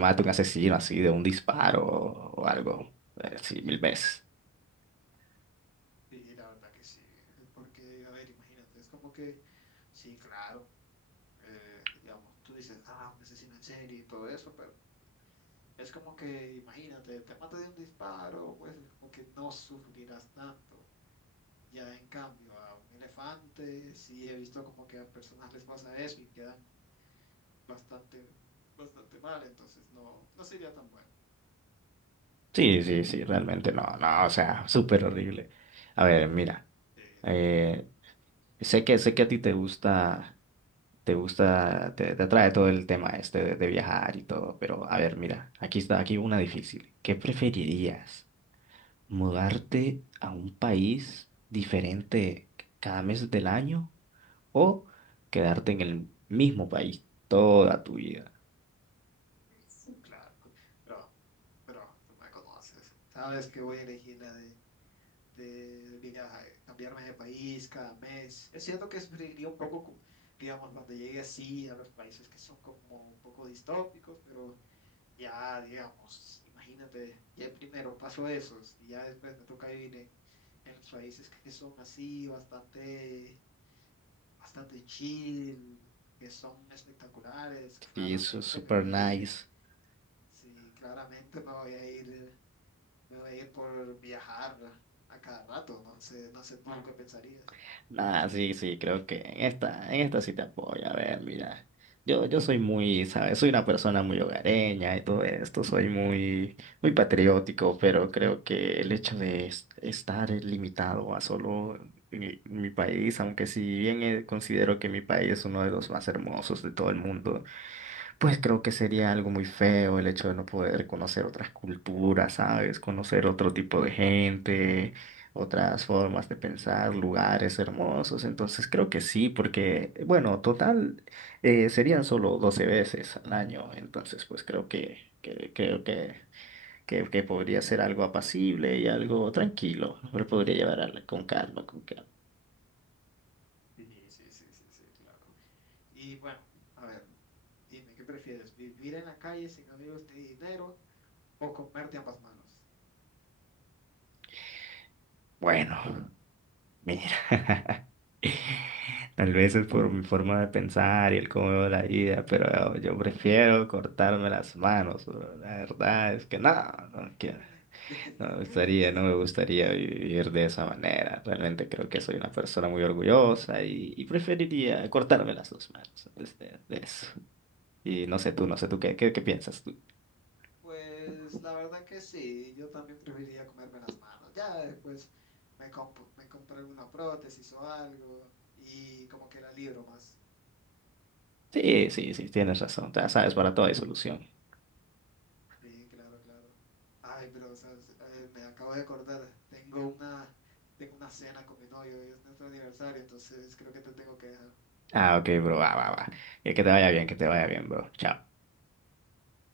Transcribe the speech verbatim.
mate un asesino así de un disparo o algo. Eh, sí, mil veces. Y la verdad que sí, porque, a ver, imagínate, es como que, sí, claro, eh, digamos, tú dices, ah, un asesino en serie y todo eso, pero es como que, imagínate, te mata de un disparo, pues es como que no sufrirás tanto. Ya en cambio, a un elefante, sí he visto como que a personas les pasa eso y quedan bastante, bastante mal, entonces no, no sería tan bueno. Sí, sí, sí, realmente no, no, o sea, súper horrible. A ver, mira, Eh, eh, sé que, sé que a ti te gusta, te gusta, te, te atrae todo el tema este de, de viajar y todo, pero a ver, mira, aquí está, aquí una difícil. ¿Qué preferirías? ¿Mudarte a un país diferente cada mes del año o quedarte en el mismo país toda tu vida? claro, pero, pero tú me conoces, sabes que voy a elegir la de, de viajar, cambiarme de país cada mes. Es cierto que sufriría un poco, co- digamos, cuando llegue así a los países que son como un poco distópicos, pero ya, digamos, imagínate, ya primero paso esos y ya después me toca vivir en, en los países que son así bastante, bastante chill, que son espectaculares. Y eso es Claramente me súper voy a ir, nice. sí, claramente me voy a ir, me voy a ir por viajar a cada rato, no sé, no sé tú qué pensarías. Ah, sí, sí, creo que en esta, en esta sí te apoyo. A ver, mira, yo, yo soy muy, ¿sabes? Soy una persona muy hogareña y todo esto, soy muy, muy patriótico, pero creo que el hecho de es- estar limitado a solo mi, mi país, aunque si bien eh, considero que mi país es uno de los más hermosos de todo el mundo, pues creo que sería algo muy feo el hecho de no poder conocer otras culturas, ¿sabes? Conocer otro tipo de gente, otras formas de pensar, lugares hermosos. Entonces creo que sí, porque, bueno, total, eh, serían solo doce veces al año. Entonces, pues creo que, que, creo que, que, que podría ser algo apacible y algo tranquilo. Me podría llevar a- con calma, con calma. Sí, sí, sí, sí, sí, claro. Y bueno, a ver, dime, ¿qué prefieres? ¿Vivir en la calle sin amigos ni dinero o comerte ambas manos? Bueno. Mira, tal vez es por mi forma de pensar y el cómo veo la vida, pero yo prefiero cortarme las manos, bro. La verdad es que no, no quiero, no me gustaría, no me gustaría vivir de esa manera. Realmente creo que soy una persona muy orgullosa y, y preferiría cortarme las dos manos antes de, de eso. Y no sé tú, no sé tú, ¿qué, qué, qué piensas tú? Pues la verdad que sí, yo también preferiría comerme las manos. Ya después me compro, me compro alguna prótesis o algo y como que la libro más. Sí, sí, sí, tienes razón, ya sabes, para todo hay solución. Sí, claro, claro. Ay, pero ¿sabes? Eh, me acabo de acordar, tengo una, tengo una cena con mi novio, hoy es nuestro aniversario, entonces creo que te tengo que dejar. Ah, ok, bro, va, va, va. Que que te vaya bien, que te vaya bien, bro. Chao.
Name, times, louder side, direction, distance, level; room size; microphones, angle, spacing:
voice 1, 0.0-2.9 3.3-4.2 32.5-35.4 35.7-36.6 37.2-37.8 38.6-40.3 41.1-46.8 47.0-48.2 49.1-49.9 50.2-51.2 51.5-52.4 52.8-53.8 54.5-54.7 55.3-56.1 56.3-57.0 57.3-58.2 88.0-89.4 97.6-101.6 102.1-141.6 154.3-154.8 155.4-156.1 156.9-157.8 158.2-175.9 176.2-177.1 177.8-179.6 191.5-194.2 204.9-208.1, right 5 dB, 30° right, 0.3 m, -28 dB
voice 2, 6.1-10.6 11.4-14.7 15.8-18.9 19.1-20.8 21.7-26.6 27.7-28.3 28.8-31.1 37.0-37.2 59.5-60.3 60.6-61.1 61.7-64.5 65.3-74.5 75.2-80.4 80.6-83.4 84.4-85.8 86.2-89.3 90.3-92.3 93.1-94.8 95.1-97.5 143.8-145.1 145.9-147.1 147.7-150.7 151.4-152.6 167.0-167.6 167.9-168.6 168.9-169.0 169.6-169.7 180.6-185.3 185.6-188.3 188.6-190.1 195.6-196.5 197.0-200.3 200.8-203.5 203.8-204.5, left 2 dB, 60° left, 1.1 m, -45 dB
3.6 x 3.4 x 2.5 m
head